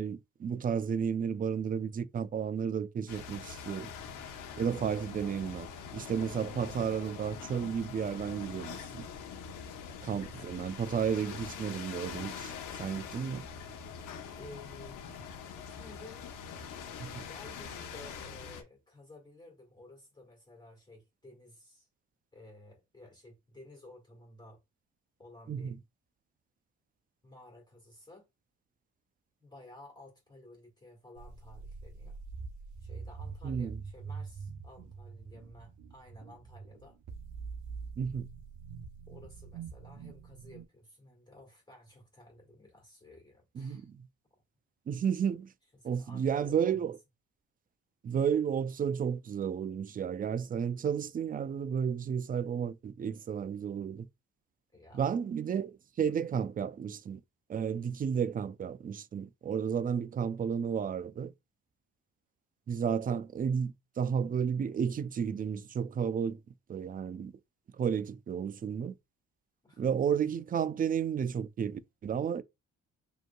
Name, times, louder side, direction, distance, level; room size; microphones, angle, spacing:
voice 1, 0.0-3.9 4.6-5.7 5.9-9.1 10.0-12.5 12.8-13.5 17.0-17.3 25.5-25.8 33.4-33.8 38.0-38.3 43.6-44.0 44.9-45.5 45.8-47.0 48.0-54.1 54.9-57.2 57.5-61.3 62.7-66.4 66.7-67.3 67.8-68.9 69.8-72.4, right 7 dB, 30° right, 0.4 m, -32 dB
sound 1, 3.1-18.6, left 7 dB, 90° left, 1.0 m, -44 dB
voice 2, 4.1-4.5 14.4-15.0 15.5-16.4 17.3-21.9 22.3-24.6 25.2-25.8 27.2-28.3 29.4-32.2 32.8-37.0 39.1-43.9 45.8-46.8 54.7-55.1 56.0-56.2 69.6-69.8, left 1 dB, 15° left, 1.7 m, -54 dB
sound 2, 31.2-40.6, right 5 dB, 75° right, 0.7 m, -45 dB
4.9 x 2.9 x 2.2 m
cardioid pair, 90°, 30 cm